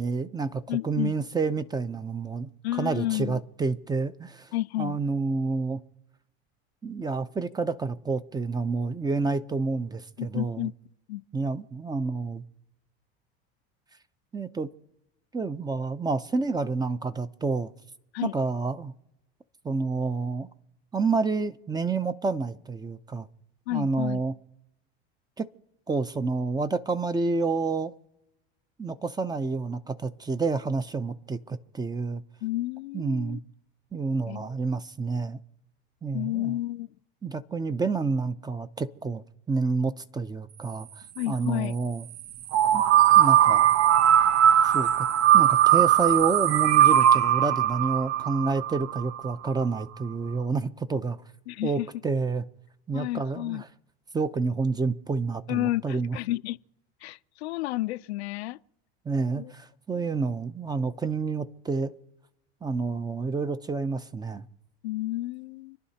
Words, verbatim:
になんか国うんうん。民性みたいなのもうかなり違ん。っていて、はいはい。あのいや、アフリカだからこうというのはもう言えないと思うんですうんうんうんけど、うん。いや、あの、えっと、例えば、まあ、セネガルなんかだと、なんか、はい。その、あんまり根に持たないというか、あはいはい。の、結構その、わだかまりを残さないような形で話を持っていくっていう、うーうん、ん。いうのえ、はありますね。えうーえ、ん。逆にベナンなんかは結構根に持つというか、はいあはい。の、なんか、すごく、なんか体裁を重んじるけど、裏で何を考えてるかよくわからないというようなことが多くて、なんか、はいはい。すごく日本人っぽいなと思っうん、確たりも、かに。そうなんですね。ね、そういうの、あの、国によって、あの、いろいろ違いますね。うーん。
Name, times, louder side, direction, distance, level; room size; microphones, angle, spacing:
voice 1, 0.0-4.5 4.8-5.8 6.8-10.7 11.3-12.4 14.3-14.7 15.3-17.7 18.2-18.9 19.6-20.5 20.9-23.3 23.7-24.3 25.4-25.5 25.9-27.9 28.8-32.2 32.9-33.4 33.9-35.4 36.0-36.6 37.2-40.9 41.3-42.0 42.7-42.8 43.2-43.7 44.6-45.1 45.3-51.2 51.6-52.4 52.9-53.7 54.1-56.2 59.1-61.9 62.6-64.5, right 4 dB, 15° right, 0.6 m, -29 dB
voice 2, 0.7-1.1 2.6-3.4 4.5-5.0 10.2-10.7 11.1-11.2 18.1-18.3 23.7-24.2 32.4-33.4 34.3-34.5 36.1-36.9 41.2-41.7 51.5-51.9 52.9-53.6 55.5-56.6 57.0-58.6 59.3-59.5 59.9-60.0 64.8-65.8, left 16 dB, 85° left, 0.5 m, -31 dB
sound 1, 42.5-49.3, right 11 dB, 55° right, 0.7 m, -20 dB
29.5 x 11.0 x 2.8 m
supercardioid pair, 105°, 31 cm